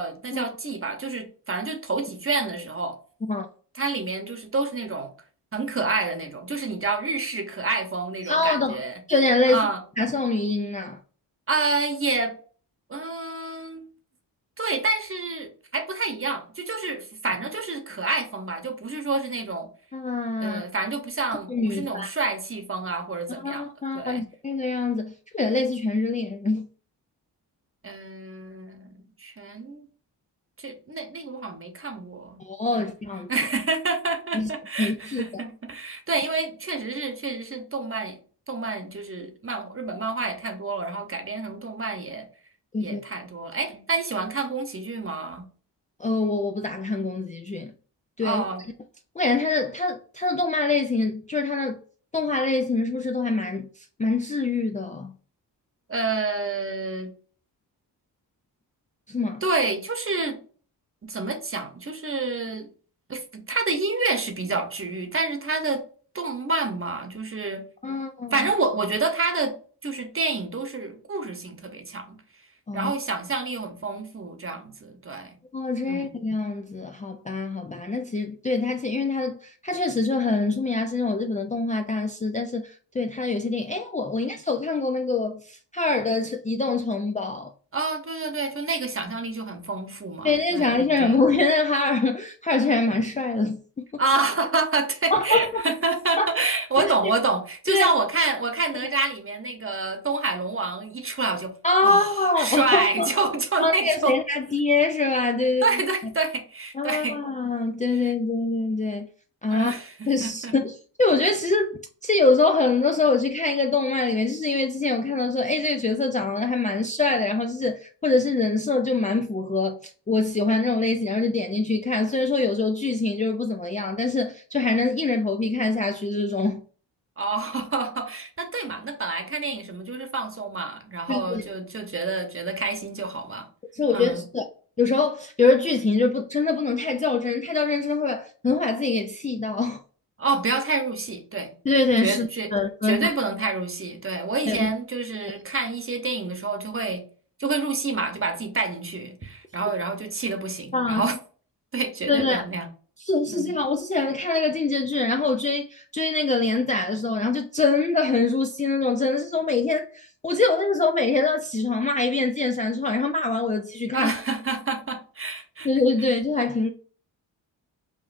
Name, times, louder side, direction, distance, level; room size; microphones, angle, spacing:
voice 1, 0.0-3.0 3.7-5.1 5.5-9.0 9.5-9.8 11.5-12.3 12.9-13.8 14.6-19.7 20.4-23.7 23.9-24.2 27.8-29.9 30.6-32.4 32.7-32.9 33.3-38.2 38.5-42.3 42.8-45.5 48.2-48.6 55.9-57.1 59.4-60.4 61.0-62.7 63.1-65.8 66.1-67.6 68.3-69.5 69.8-72.2 72.7-75.4 75.8-76.2 87.7-91.2 94.0-101.5 101.8-102.0 102.4-104.2 105.6-107.2 107.9-108.1 109.5-110.5 127.2-133.5 133.9-134.2 140.2-141.5 142.0-142.5 142.8-147.0 147.4-151.2 151.7-152.7 153.3-153.5 163.9-165.7, right 3 dB, 30° right, 1.0 m, -28 dB
voice 2, 8.3-8.8 9.1-9.7 10.0-11.0 19.9-20.6 21.5-22.1 23.4-26.7 32.5-33.3 34.3-34.5 34.8-35.4 42.7-43.0 46.0-47.7 48.2-48.4 49.2-51.8 52.1-53.7 54.0-55.1 59.1-59.4 67.8-68.3 72.7-72.9 75.5-87.5 90.2-93.6 93.9-94.0 95.1-95.6 96.2-96.3 96.8-96.9 97.7-97.9 101.6-103.1 103.6-105.7 106.7-109.1 109.4-109.7 110.1-110.7 111.0-111.7 112.0-126.6 131.1-131.4 133.7-134.4 134.8-139.8 141.7-143.0 144.5-144.7 145.2-145.3 150.7-151.0 152.1-152.4 153.1-164.2 165.6-166.7, left 3 dB, 20° left, 0.4 m, -24 dB
5.1 x 2.5 x 2.6 m
supercardioid pair, 50°, 44 cm